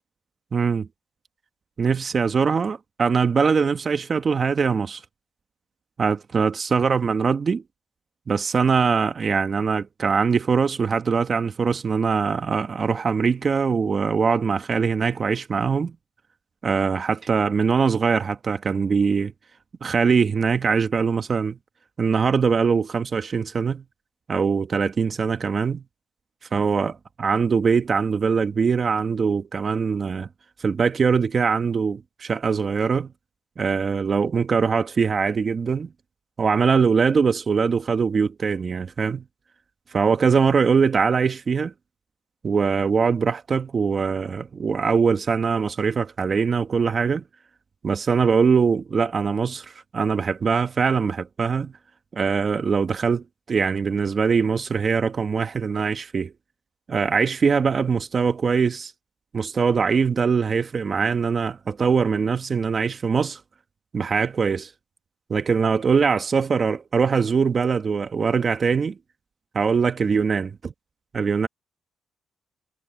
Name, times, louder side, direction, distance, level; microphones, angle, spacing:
voice 1, 0.5-0.9 1.8-5.0 6.0-7.6 8.3-15.9 16.6-19.3 19.8-21.6 22.0-23.8 24.3-25.8 26.5-30.3 30.6-33.1 33.6-35.9 36.4-39.2 39.9-41.7 42.4-47.2 47.8-51.7 52.1-56.3 56.9-58.9 59.3-63.4 63.9-64.7 65.3-68.9 69.5-70.7 71.1-71.5, right 5 dB, 40° right, 1.5 m, -22 dB
cardioid pair, 90°, 0 cm